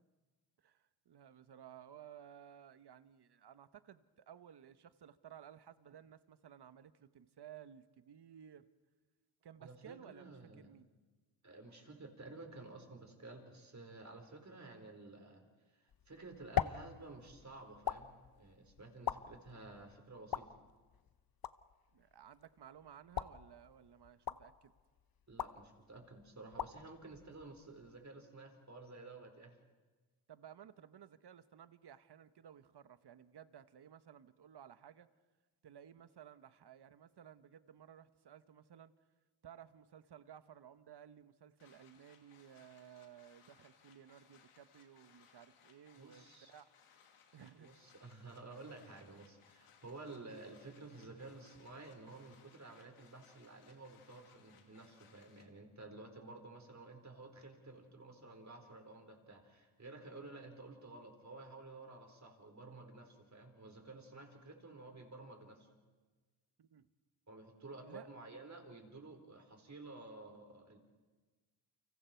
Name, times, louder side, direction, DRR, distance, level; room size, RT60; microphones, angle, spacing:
voice 1, 0.6-8.7 9.4-10.9 21.9-24.7 30.3-35.1 35.6-38.9 39.4-46.7 47.3-47.7 66.6-66.9 67.8-68.1, right 9 dB, 55° right, 13 dB, 1.2 m, -57 dB
voice 2, 9.6-10.7 11.4-15.4 15.8-20.5 25.3-29.6 46.0-46.5 47.6-65.7 67.3-70.8, right 2 dB, 35° right, 4 dB, 4.6 m, -53 dB
sound 1, 15.9-28.1, left 9 dB, 45° left, 1.0 m, -44 dB
sound 2, 41.6-55.4, left 7 dB, 80° left, 2.8 m, -67 dB
30.0 x 24.5 x 4.6 m, 1.3 s
cardioid pair, 65°, 49 cm